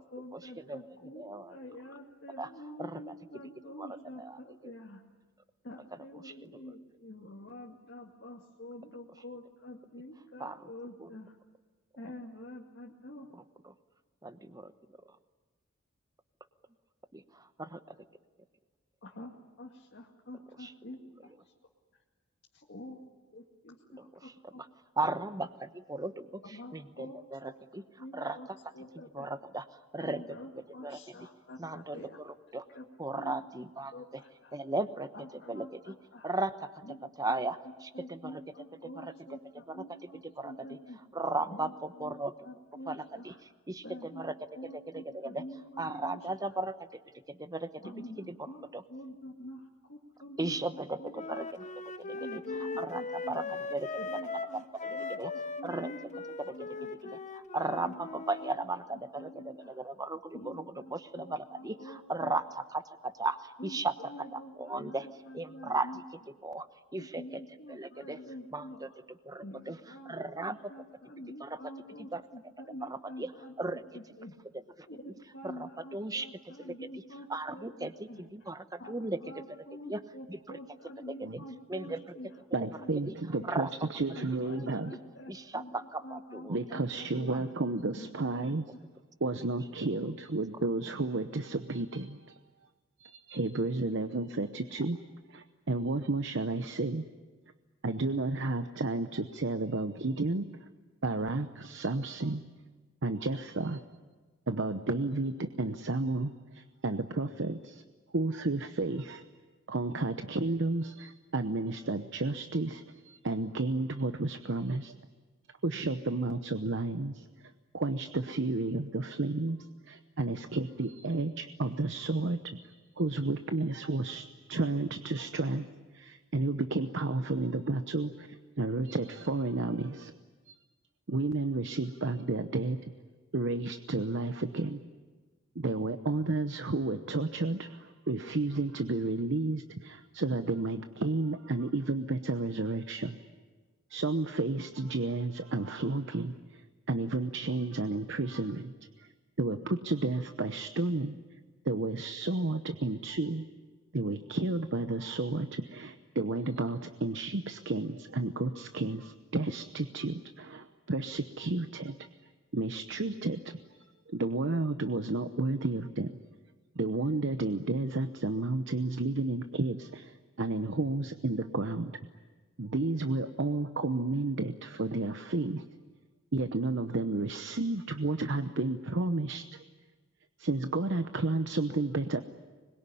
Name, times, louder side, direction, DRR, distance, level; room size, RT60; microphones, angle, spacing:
voice 1, 0.0-5.0 5.6-11.4 12.0-13.3 19.0-21.5 21.9-22.0 22.5-23.0 23.3-24.6 26.4-28.5 28.7-29.3 30.0-32.2 32.7-32.8 33.1-33.4 33.9-34.6 35.1-36.3 36.8-37.0 37.3-37.4 37.6-41.0 41.5-43.4 43.8-46.5 47.8-51.1 51.4-51.5 52.1-53.5 53.9-55.1 55.6-57.2 57.7-59.9 60.3-62.3 63.6-66.0 66.9-69.0 69.4-74.4 74.9-78.5 78.8-82.4 82.8-83.5 84.0-87.5 88.0-88.1 88.4-88.8, left 1 dB, 55° left, -2 dB, 2.2 m, -47 dB
voice 2, 1.2-1.5 2.4-2.5 2.8-3.0 3.8-3.9 4.2-4.4 6.2-6.3 10.4-10.6 11.0-11.1 13.3-13.7 14.2-14.7 17.1-17.8 20.6-20.7 24.0-24.1 25.0-26.4 26.7-27.8 28.1-28.4 29.1-29.6 29.9-30.2 30.8-31.0 31.6-32.6 33.0-33.9 34.5-35.1 35.5-35.9 36.2-36.5 37.2-37.6 37.8-38.4 38.8-39.1 39.7-39.8 40.4-40.5 41.1-42.3 42.9-43.3 43.7-44.3 45.1-45.4 45.8-47.0 47.3-47.8 48.7-48.8 50.4-51.7 52.0-52.4 52.8-53.0 53.3-53.4 53.7-53.9 54.5-54.6 55.1-55.3 55.6-55.9 57.1-57.2 57.5-60.6 60.9-63.9 64.3-65.1 65.3-65.9 66.4-66.7 66.9-67.2 67.7-68.2 68.5-68.9 69.3-69.8 70.1-70.6 71.4-71.6 72.1-72.2 72.8-73.3 73.6-73.8 75.6-76.3 76.6-76.7 77.3-79.2 79.9-80.0 80.3-80.6 81.7-82.0 83.4-83.7 85.3-86.6 87.3-87.4, right 2 dB, 20° right, 11 dB, 1.0 m, -36 dB
Wind instrument woodwind instrument, 51.1-58.6, left 3 dB, 35° left, 0.9 m, -39 dB
voice 3, 82.5-84.9 86.5-88.7 89.2-92.2 93.0-95.0 95.3-97.1 97.8-100.4 101.0-102.4 103.0-103.8 104.5-107.8 108.1-109.2 109.7-114.9 115.6-117.3 117.7-119.6 119.9-122.6 123.0-125.7 125.9-130.1 130.5-130.6 131.1-132.8 133.3-134.8 135.6-143.2 143.9-146.6 146.9-149.1 149.4-151.2 151.6-153.4 153.9-162.0 162.5-163.5 164.1-166.1 166.8-171.9 172.6-175.6 176.3-179.4 180.4-182.2, right 2 dB, 60° right, 9 dB, 0.9 m, -32 dB
25.5 x 22.0 x 10.0 m, 1.3 s
head